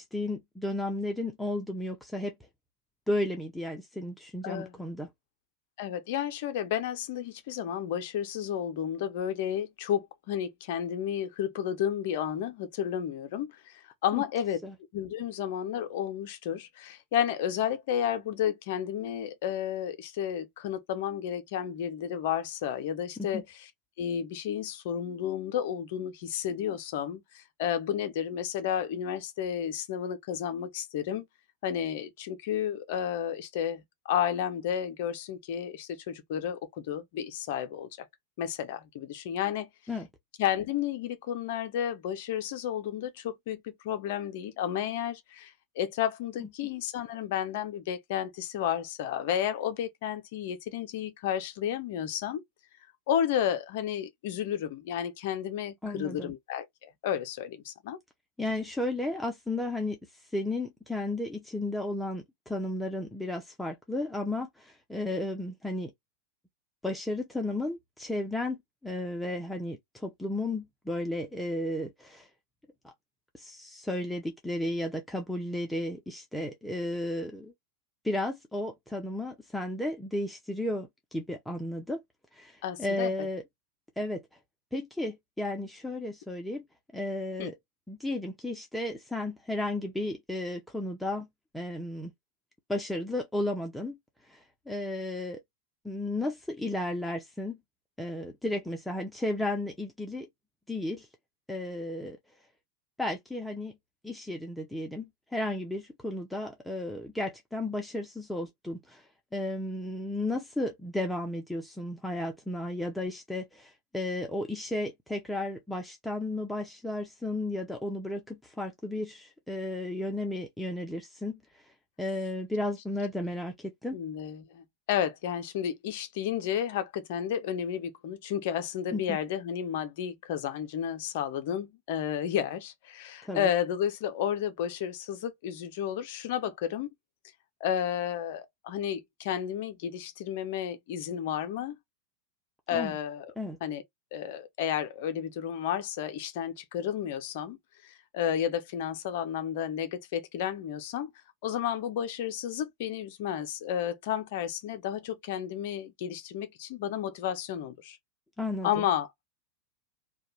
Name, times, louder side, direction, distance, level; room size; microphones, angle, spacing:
voice 1, 0.0-2.4 3.1-5.1 14.1-14.2 14.6-14.7 23.2-23.4 39.9-40.1 46.4-46.5 55.8-56.3 58.4-60.0 60.3-65.9 66.8-72.3 72.8-72.9 73.3-77.5 78.0-82.0 82.3-83.4 84.0-84.2 84.7-86.6 86.9-87.6 87.9-91.3 91.5-92.1 92.7-94.0 94.3-95.4 95.8-97.6 98.0-100.3 100.7-101.1 101.5-102.2 103.0-103.8 104.0-109.0 109.3-121.4 122.0-124.0 128.9-129.2 133.2-133.5 142.7-142.9 143.4-143.6 158.4-158.8, left 1 dB, 5° left, 0.5 m, -33 dB
voice 2, 4.4-4.8 5.8-14.6 14.9-23.7 24.0-31.3 31.6-37.9 38.4-39.7 40.4-52.4 53.1-58.0 82.6-83.1 87.4-87.5 123.9-136.9 137.6-141.8 142.7-143.3 143.6-143.8 144.1-147.6 148.1-151.1 151.4-158.0 158.6-159.3, left 9 dB, 50° left, 0.5 m, -32 dB
2.4 x 2.2 x 2.9 m
figure-of-eight pair, 90°, 0 cm